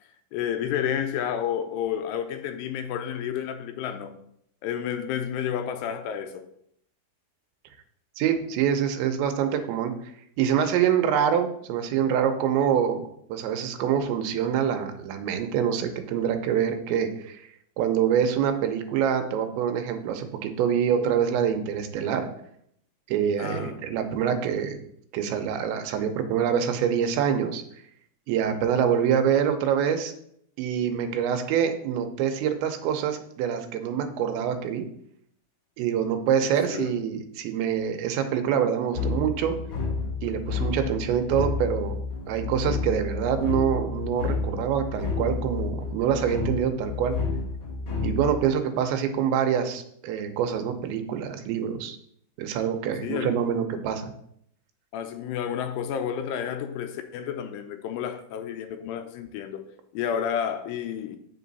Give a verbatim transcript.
eh, diferencias o, o algo que entendí mejor en el libro y en la película no. Eh, me, me, me llegó a pasar hasta eso. Sí, sí, es, es, es bastante común. Y se me hace bien raro, se me hace bien raro cómo, pues a veces cómo funciona la, la mente, no sé qué tendrá que ver, que cuando ves una película, te voy a poner un ejemplo, hace poquito vi otra vez la de Interestelar, eh, Ah, la primera que, que sal- la- la- salió por primera vez hace diez años, y apenas la volví a ver otra vez, y me creas que noté ciertas cosas de las que no me acordaba que vi. Y digo, no puede en ser serio. si, si me, esa película, la verdad, me gustó mucho y le puse mucha atención y todo, pero hay cosas que de verdad no, no recordaba tal cual como, no las había entendido tal cual. Y bueno, pienso que pasa así con varias eh, cosas, ¿no? Películas, libros, es algo que, Sí, un el- fenómeno que pasa. así mismo algunas cosas vos lo traes a tu presente también, de cómo la estás viviendo, cómo la estás sintiendo. Y ahora, y,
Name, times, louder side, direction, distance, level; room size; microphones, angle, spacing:
voice 1, 0.3-4.2 4.6-6.5 23.4-23.8 36.4-37.0 53.0-53.4 54.9-61.2, left 9 dB, 80° left, 2.6 m, -31 dB
voice 2, 8.2-9.9 10.4-17.5 17.8-22.3 23.1-24.8 25.1-27.6 28.3-30.1 30.6-34.9 35.8-39.5 40.2-41.9 42.3-47.2 48.0-52.0 52.4-54.1, right 8 dB, 85° right, 3.2 m, -25 dB
sound 1, 38.9-48.4, left 4 dB, 40° left, 2.1 m, -30 dB
8.4 x 6.6 x 4.1 m
omnidirectional pair, 5.0 m